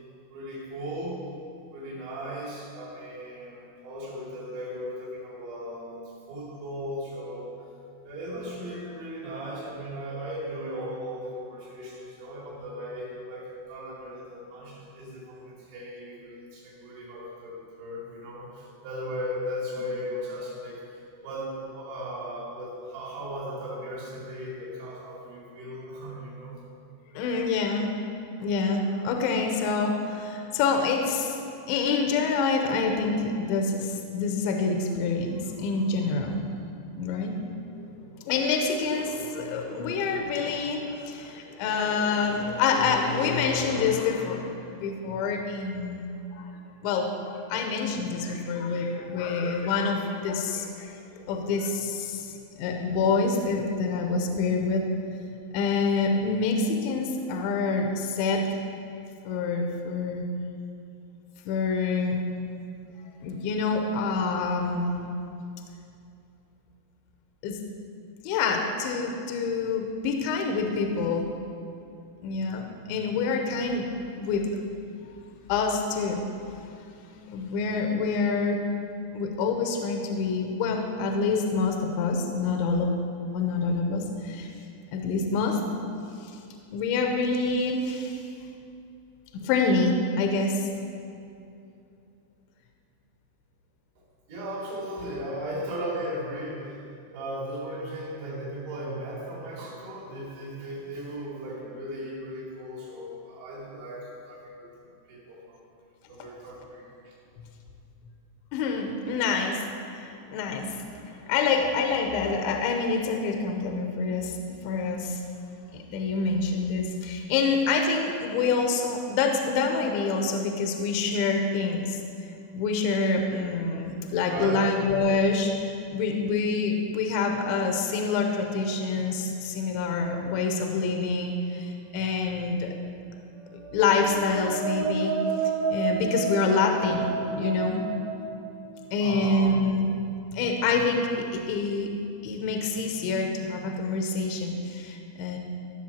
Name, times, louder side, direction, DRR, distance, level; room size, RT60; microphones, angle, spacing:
voice 1, 0.3-1.3 1.7-7.6 8.0-26.6 94.3-105.6 106.1-107.1 124.3-124.7 139.0-139.5, equal, 65° right, -7 dB, 4.6 m, -37 dB
voice 2, 27.1-27.9 28.4-36.4 37.0-37.4 37.8-38.0 38.2-46.5 46.8-52.3 52.5-54.8 55.5-58.4 59.2-60.3 61.5-62.2 63.2-65.0 67.4-67.6 68.2-71.3 72.2-73.9 74.2-74.5 75.5-76.2 76.8-78.6 79.1-83.0 83.3-84.5 84.9-85.6 86.7-88.3 89.4-90.7 108.5-109.6 109.9-115.2 115.7-132.7 133.7-135.1 135.7-137.8 138.9-139.9 140.3-141.9 142.2-145.4, left 4 dB, 80° left, 3 dB, 2.8 m, -27 dB
sound 1, 133.4-139.2, right 5 dB, 80° right, 3.8 m, -31 dB
15.5 x 6.6 x 4.4 m, 2.6 s
omnidirectional pair, 6.0 m